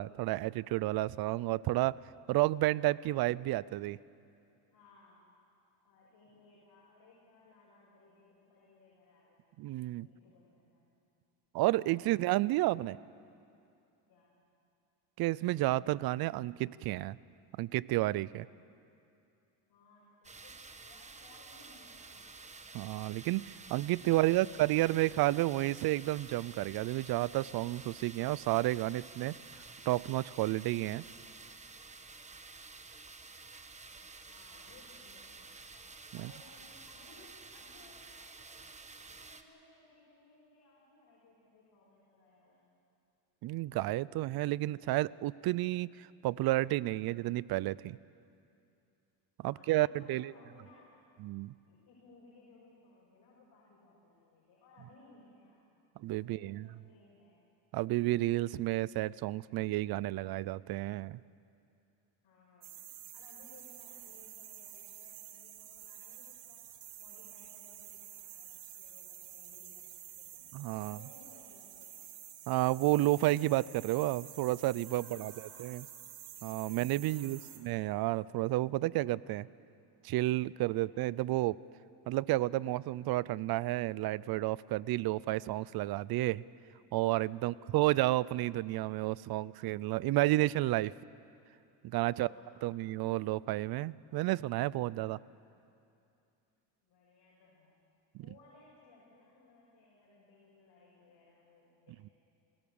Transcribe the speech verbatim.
थोड़ा एटीट्यूड वाला सॉन्ग और थोड़ा रॉक बैंड टाइप की वाइब भी आती थी। हम्म। और एक चीज ध्यान दिया आपने क्या? कि इसमें ज्यादातर गाने अंकित के हैं, अंकित तिवारी के। हाँ यार, क्या ही म्यूजिक है। हाँ लेकिन अंकित तिवारी का करियर मेरे ख्याल में वहीं से एकदम जम कर गया, क्योंकि ज़्यादातर सॉन्ग्स उसी के हैं और सारे गाने इतने टॉप नॉच क्वालिटी के हैं। हाँ ये तो है। हैं? मुझे अच्छा लगता है अंकित तिवारी के गाने सुन के कि आपने हराई चौधरी के सॉन्ग में तो गाए हुए हैं। हम्म, गाए तो हैं लेकिन शायद उतनी पॉपुलैरिटी नहीं है जितनी पहले थी। अब क्या है हाँ डेली। वो है ना, इ- इस मूवी के जो भी सॉन्ग थे ना वो काफी पॉपुलर हुए थे और अभी भी है यार। अभी भी है। बहुत सही है। अभी भी रील्स में सैड सॉन्ग्स में यही गाने लगाए जाते हैं। हाँ और अभी देखिए ना, रील्स वगैरह में अगर ये सॉन्ग लगाते हैं तो उसका मॉडिफाई करके फिल्टर मारकर उसको वो करते हैं, रील करते हैं। हाँ। वो बड़े यूज होते हैं। हाँ वो लोफाई की बात कर रहे हो आप, थोड़ा सा रिवर्ब बढ़ा देते हैं। हाँ हाँ मैंने भी यूज में यार थोड़ा सा वो पता क्या करते हैं, चिल कर देते हैं एकदम वो। मतलब क्या होता है, मौसम थोड़ा ठंडा है, लाइट वाइट ऑफ कर दी, लो फाई सॉन्ग्स लगा दिए और एकदम खो जाओ अपनी दुनिया में वो सॉन्ग्स के, मतलब इमेजिनेशन लाइफ। गाना चलता तुम ही हो लो फाई में, मैंने सुना है बहुत ज़्यादा। बढ़िया तो है। वो वाले अच्छे लगते हैं ना, जो ऐसे मतलब डे इन द लाइफ वगैरह में होते हैं।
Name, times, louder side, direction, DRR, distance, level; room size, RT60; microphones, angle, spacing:
voice 1, 0.0-2.0 2.3-4.0 9.6-10.1 11.5-13.0 15.2-17.2 17.6-18.5 22.7-29.4 29.9-31.0 36.2-36.3 43.4-48.0 49.4-50.3 51.2-51.5 56.0-56.7 57.7-61.2 70.5-71.0 72.5-75.3 75.6-75.8 76.4-79.5 80.0-81.6 82.1-86.4 86.9-90.9 91.8-92.3 92.6-95.2, right 17 dB, 50° right, 21 dB, 0.5 m, -31 dB
voice 2, 4.7-5.3 5.8-9.5 10.0-10.8 14.1-14.3 19.7-22.5 24.1-25.0 34.2-35.9 36.2-42.6 49.4-50.9 51.7-55.6 56.2-57.5 62.2-62.8 63.1-66.7 67.0-70.5 70.8-72.2 74.9-75.7 76.5-76.7 77.0-77.8 80.6-80.9 86.1-86.3 87.4-87.8 92.0-92.7 95.0-95.2 96.5-97.8 98.2-102.0, left 2 dB, 50° left, -6 dB, 7.4 m, -62 dB
sound 1, 20.2-39.4, right 3 dB, 15° right, 1.1 m, -51 dB
Microondas interior, 62.6-77.6, right 11 dB, 90° right, 2.8 m, -50 dB
29.5 x 17.5 x 7.1 m, 2.6 s
cardioid pair, 115°, 48 cm